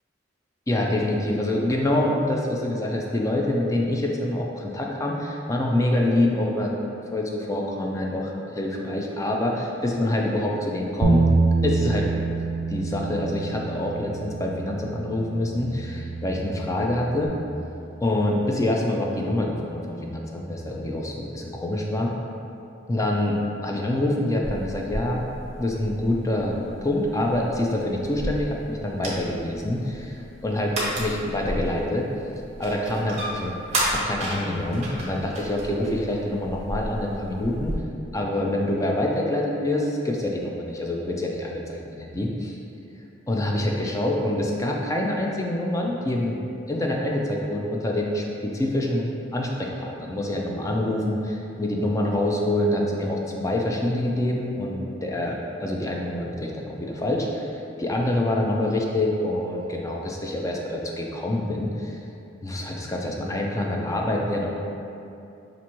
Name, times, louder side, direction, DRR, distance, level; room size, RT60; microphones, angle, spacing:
voice 1, 0.7-6.7 7.1-11.3 11.6-12.1 12.7-17.3 18.0-22.1 22.9-25.3 25.6-32.1 32.6-33.6 33.9-37.7 38.1-42.6 43.3-46.4 46.7-62.0 62.4-64.5, left 1 dB, 15° left, -1 dB, 0.3 m, -26 dB
Bass guitar, 11.0-17.3, right 3 dB, 90° right, 0.4 m, -26 dB
sound 1, 24.4-37.8, right 1 dB, 35° right, 0.8 m, -33 dB
5.7 x 2.5 x 2.9 m, 2.7 s
head